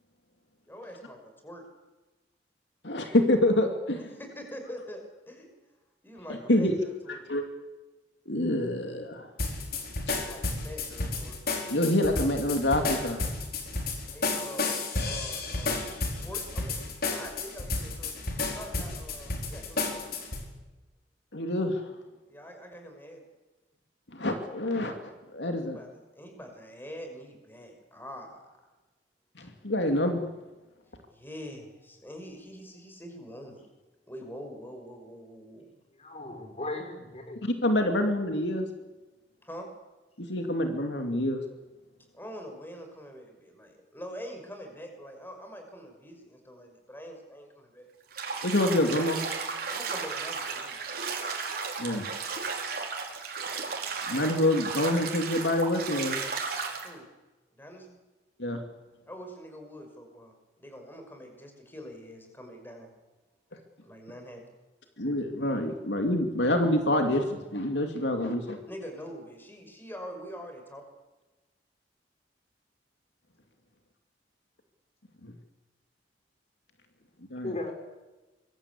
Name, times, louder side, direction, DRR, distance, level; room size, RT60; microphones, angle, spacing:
voice 1, 0.6-1.6 4.0-5.5 6.0-7.2 10.1-11.4 14.1-14.7 15.0-15.8 16.2-16.7 17.0-18.1 18.5-20.1 22.3-23.2 25.6-28.6 30.8-33.6 34.1-35.7 39.4-39.7 42.1-47.9 49.7-50.8 56.8-57.1 57.5-58.0 59.1-63.0 63.8-64.4 68.7-70.8, equal, 10° left, 4 dB, 5.8 m, -44 dB
voice 2, 2.8-4.0 6.5-6.7 7.1-7.4 8.3-9.3 10.1-10.2 11.7-13.2 21.3-21.8 24.1-24.9 25.3-25.8 29.4-30.2 37.4-38.7 40.2-41.4 48.4-49.2 51.8-52.1 54.1-56.2 58.4-58.6 65.0-68.6 75.2-75.3 77.3-77.5, left 1 dB, 75° left, 4 dB, 2.8 m, -26 dB
sound 1, 9.4-20.4, left 3 dB, 55° left, 4.7 m, -32 dB
voice 3, 36.0-37.4 77.4-77.7, left 2 dB, 35° left, 4 dB, 5.6 m, -36 dB
Bathtub (filling or washing), 48.1-56.9, right 5 dB, 55° right, 4.7 m, -34 dB
25.5 x 22.5 x 8.5 m, 1.1 s
head